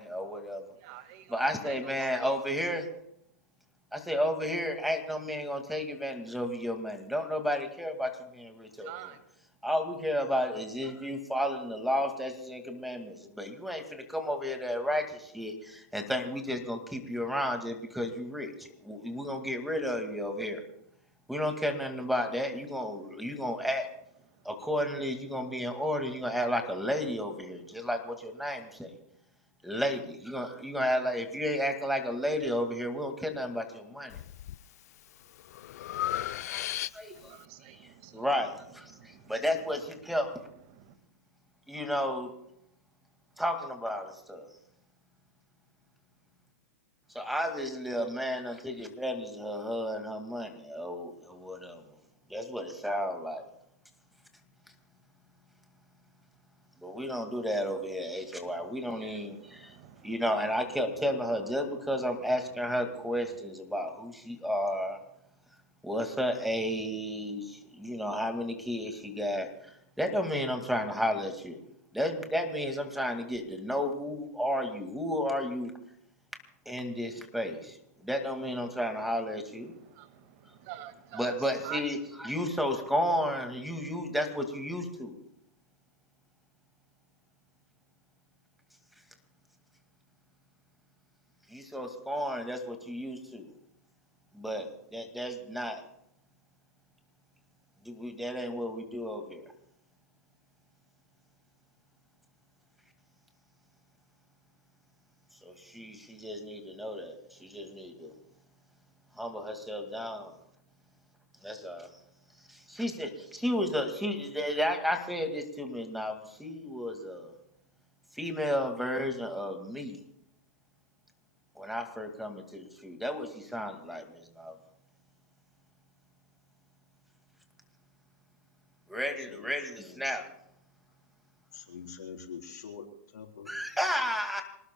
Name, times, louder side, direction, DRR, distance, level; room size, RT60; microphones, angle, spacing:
voice 1, 0.0-0.7 1.3-2.9 3.9-8.9 9.6-20.6 21.3-23.9 24.4-28.9 29.6-34.2 36.5-36.6 36.9-37.4 37.8-40.3 41.7-42.3 43.4-44.5 47.1-51.8 52.3-53.5 56.8-59.7 60.0-65.0 65.8-69.7 70.0-71.6 71.9-75.7 76.7-77.8 78.0-79.7 81.2-85.1 91.5-93.5 94.3-95.8 97.8-99.4 105.4-108.1 109.2-110.3 111.4-111.9 112.5-117.3 118.1-120.0 121.6-124.5 128.9-130.3 133.5-134.4, equal, ahead, 5 dB, 2.1 m, -32 dB
voice 2, 0.8-2.3 8.8-9.2 23.3-23.4 24.3-24.5 27.8-27.9 37.1-38.3 38.8-39.5 40.0-40.2 40.4-41.0 58.4-60.4 60.7-60.9 61.6-63.4 78.7-82.0, right 12 dB, 45° right, 9 dB, 1.9 m, -49 dB
Breathing, 34.1-34.6 35.1-37.3, left 13 dB, 65° left, 0.5 m, -35 dB
voice 3, 129.2-129.5 131.5-132.8 133.1-133.5, left 7 dB, 85° left, 1 dB, 4.2 m, -44 dB
27.0 x 19.5 x 2.3 m, 0.74 s
hypercardioid pair, 130°, 9 cm